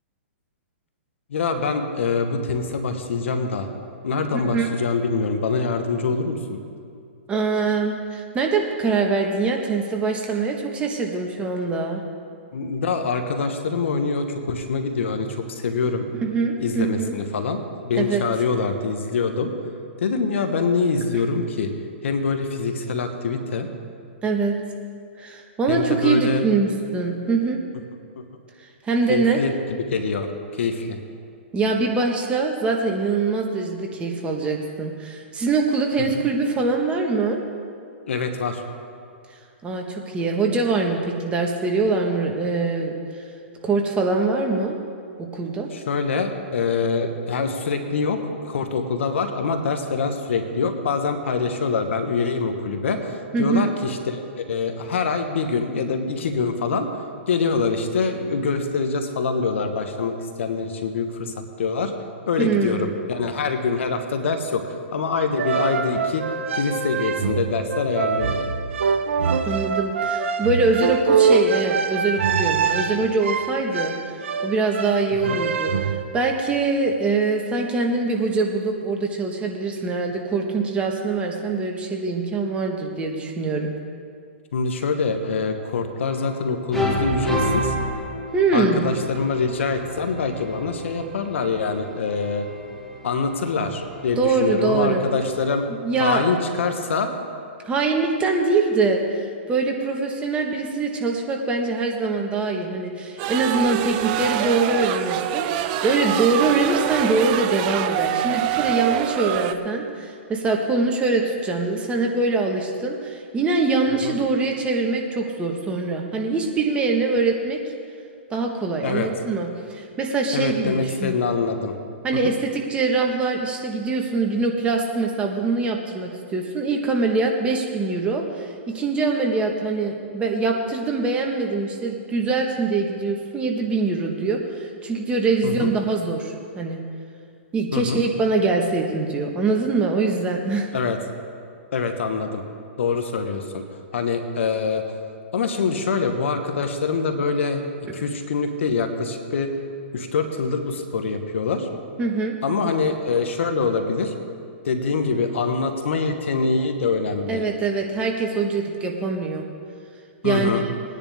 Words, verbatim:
Ya ben e, bu tenise başlayacağım da Hı nereden hı. başlayacağımı bilmiyorum. Bana yardımcı olur musun? Eee, nerede karar verdin ya tenise başlamaya? Çok şaşırdım şu anda. Da arkadaşlarım oynuyor. Çok hoşuma gidiyor. Hani çok seviyorum Hı hı, hı hı. izlemesini falan. Beni Evet. çağırıyorlardı, izliyordum. Dedim ya ben niye izliyorum ki? Hem böyle fiziksel aktivite Evet. Valla hem de çok iyi böyle düşünmüşsün. Hı hı. Hem de ne? keyifli gibi geliyor. Keyifli. Ya bir başla zaten inanılmaz derecede keyif alacaksın. Sizin okulda Hı tenis hı. kulübü falan var mı? Evet var. Aa çok iyi. Hoca var mı peki? Ders veriyorlar mı? Eee, kort falan var mı okulda? Şöyle, e, her sürekli yok. Kort okulda var ama ders veren sürekli yok. Bazen paylaşıyorlar. Ben üyeyim o kulübe. Hı hı. Diyorlar ki işte e, her ay bir gün ya da iki gün falan geliyorlar işte göstereceğiz falan diyorlar. Başlamak isteyenler için büyük fırsat diyorlar. Öyle gidiyorum. Hmm. Yani her gün her hafta ders yok. Ama ayda bir ayda iki giriş seviyesinde dersler ayarlıyorlar. Anladım. Böyle özel okul şey, e, özel okul diyorum ya. Özel hoca olsaydı o biraz daha iyi olurdu. Belki e, sen kendin bir hoca bulup orada çalışabilirsin herhalde. Kortun kirasını versen böyle bir şeyde imkan vardır diye düşünüyorum. Şimdi şöyle, e, kortlar zaten okulumuzda ücretsiz. Hmm. Arkadaşlarıma rica etsem belki bana şey yaparlar yani e, anlatırlar diye Doğru düşünüyorum ama doğru. arkadaşlarım hain Ya çıkarsa hainlikten değil de böyle profesyonel birisiyle çalışmak bence her zaman daha iyi. Hani en azından teknikleri doğru öğrenirsin. Böyle doğru öğrenirsen doğru da devam eder. Şimdi bir kere yanlış öğrensen mesela kolunu şöyle tutacağım dedi. Sen hep öyle alıştın. Yine Hı yanlışı hı. doğruya çevirmek çok zor sonra. Hani hiç bilmeyene öğretmek daha kolay Evet, anladın mı? Mesela şey evet, gibi demek istediğini düşün. anladım. Hı Hani hı. estetik cerrahlar işte gidiyorsun rinoplasti mesela burnunu yaptırmak istiyorsun. İlk ameliyat beş bin euro. İkinci ameliyat hani be- yaptırdım beğenmedim işte düzeltin diye gidiyorsun yedi bin euro diyor. Çünkü diyor Hı hı. revizyon daha zor. Hani "İyi, Hı keşke hı. ilk bana gelseydin diyor. Anladın mı? O yüzden. Evet. Evet, anladım. Doğru söylüyorsun. Hani e, ama şimdi şöyle bu arkadaşlarım da böyle iki üç günlük değil yaklaşık bir üç dört yıldır bu sporu yapıyorlar. Hı hı. Ama hani e, şöyle olabilir. Dediğin gibi anlatma yeteneği de önemli. Evet evet herkes hocalık yapamıyor. Hı hı. Yani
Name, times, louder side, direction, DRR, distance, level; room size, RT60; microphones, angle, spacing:
voice 1, 1.3-3.7 4.0-6.6 12.5-16.1 16.6-19.5 20.0-21.7 22.0-23.7 25.7-26.4 29.1-29.5 29.9-31.0 36.1-36.2 38.1-38.6 45.7-56.9 57.3-61.9 62.3-64.6 64.9-66.2 66.5-68.4 75.2-75.4 84.5-87.7 88.5-92.5 93.0-95.7 96.0-97.1 114.0-114.2 118.8-119.1 120.3-121.7 122.2-122.3 135.4-135.7 137.7-138.0 140.7-141.0 141.7-142.4 142.8-143.6 143.9-144.8 145.3-147.6 147.9-149.5 149.9-151.7 152.4-154.1 154.6-157.4 160.2-160.6, left 4 dB, 75° left, 6 dB, 1.4 m, -24 dB
voice 2, 4.3-4.7 7.3-12.0 16.2-17.2 18.0-18.2 24.2-24.5 25.2-27.6 28.9-29.4 31.5-37.4 39.6-42.9 43.6-44.7 45.2-45.7 53.3-53.7 62.4-62.9 69.4-83.7 88.3-88.9 94.2-95.0 95.8-96.2 97.6-99.0 99.5-117.6 118.3-121.1 122.0-136.8 137.5-140.7 152.0-152.4 152.6-152.9 157.3-159.4 160.2-160.7, right 3 dB, 15° right, 1 dB, 1.4 m, -23 dB
sound 1, 65.4-76.0, right 5 dB, 85° right, 0.9 m, -24 dB
sound 2, 86.1-86.5 86.7-95.5, equal, ahead, 1.9 m, -31 dB
sound 3, 103.2-109.5, right 11 dB, 40° right, 0.6 m, -25 dB
20.0 x 9.9 x 3.6 m, 2.3 s
hypercardioid pair, 135°, 7 cm